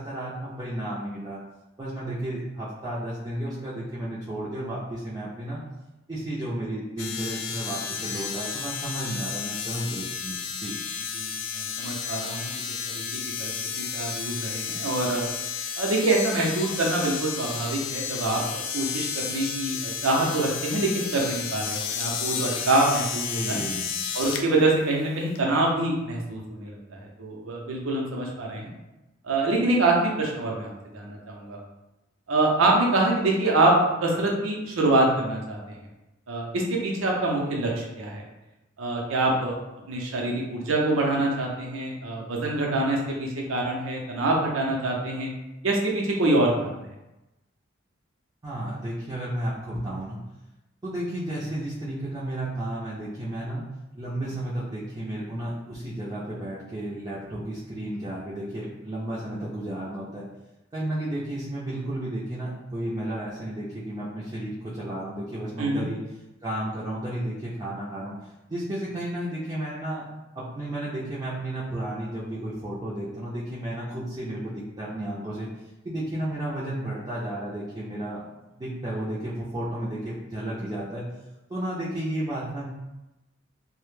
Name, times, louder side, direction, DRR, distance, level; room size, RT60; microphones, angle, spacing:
voice 1, 0.0-1.4 1.8-5.6 6.1-10.8 23.3-23.9 48.4-50.2 50.8-53.6 53.9-60.3 60.7-66.0 66.4-70.0 70.3-75.5 75.8-78.2 78.5-81.1 81.5-82.7, right 1 dB, 20° right, -8 dB, 0.4 m, -32 dB
sound 1, 7.0-24.4 25.3-25.4, left 7 dB, 65° left, 0.3 m, -32 dB
voice 2, 11.1-12.5 12.9-13.5 13.8-15.3 15.8-23.6 24.1-28.7 29.3-31.6 32.3-35.6 36.3-38.2 38.8-39.5 39.9-45.3 45.6-46.9 65.6-65.8, right 2 dB, 85° right, -1 dB, 0.6 m, -25 dB
2.1 x 2.0 x 3.1 m, 0.98 s
head